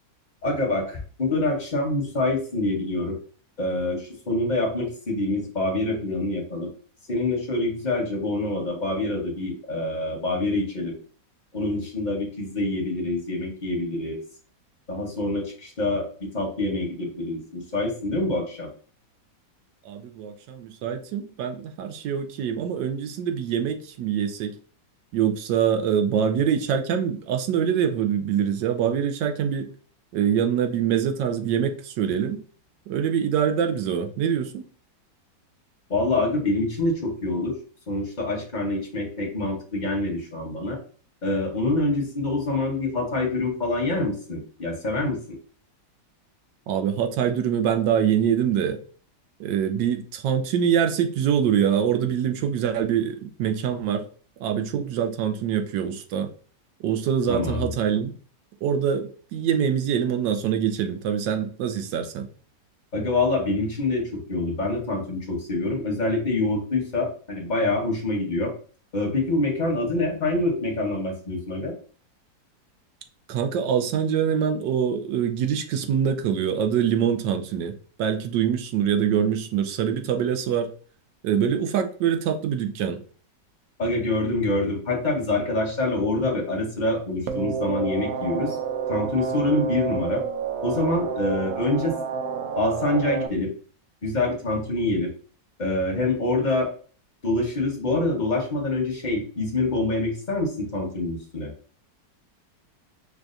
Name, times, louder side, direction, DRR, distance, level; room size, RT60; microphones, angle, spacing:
voice 1, 0.4-3.2 3.6-6.7 7.1-10.9 11.5-14.2 14.9-18.7 35.9-37.6 37.9-40.8 41.2-45.4 57.3-57.7 62.9-68.5 68.9-71.8 83.8-88.6 88.9-90.2 90.6-91.9 92.5-93.5 94.0-95.1 95.6-96.7 97.2-101.5, left 2 dB, 35° left, 0 dB, 0.8 m, -26 dB
voice 2, 19.8-24.5 25.1-29.6 30.1-32.4 32.9-34.6 46.7-48.8 49.4-54.0 54.4-56.3 56.8-58.1 58.6-62.3 73.3-77.7 78.0-80.7 81.2-83.0, right 8 dB, 85° right, 6 dB, 1.3 m, -24 dB
sound 1, 87.3-93.3, right 6 dB, 70° right, 0.9 m, -30 dB
6.0 x 2.3 x 2.5 m, 0.42 s
omnidirectional pair, 1.9 m